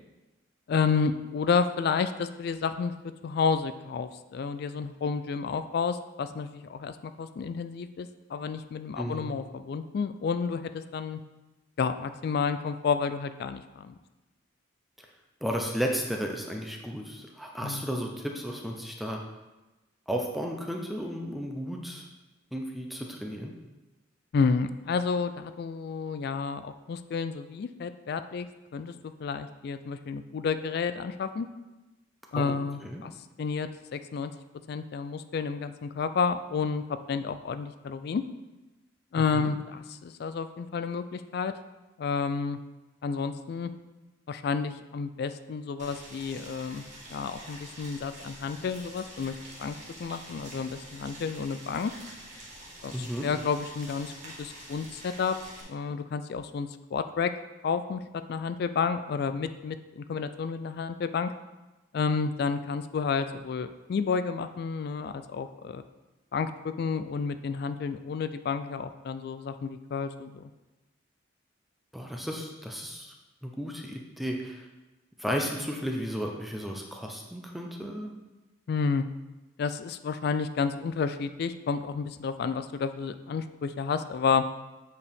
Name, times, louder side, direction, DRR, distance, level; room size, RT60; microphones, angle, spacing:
voice 1, 0.7-11.2 11.8-13.9 17.6-17.8 24.3-28.5 28.7-28.9 29.2-31.5 32.3-33.1 33.4-34.3 34.7-38.2 39.1-41.5 42.0-42.6 43.0-43.7 44.3-46.8 47.1-51.9 52.8-53.0 53.2-55.4 55.7-57.3 57.6-58.0 58.3-61.3 61.9-65.8 66.3-70.5 78.7-79.0 79.6-84.4, left 5 dB, 55° left, 11 dB, 0.3 m, -30 dB
voice 2, 9.0-9.3 15.4-19.2 20.1-22.0 22.5-23.5 32.4-33.0 39.3-39.5 52.9-53.3 71.9-73.1 73.4-74.7 75.2-78.1, equal, ahead, 0 dB, 0.6 m, -34 dB
Boiling, 45.8-55.6, right 1 dB, 40° right, 1.4 m, -46 dB
8.0 x 4.7 x 3.5 m, 1.1 s
head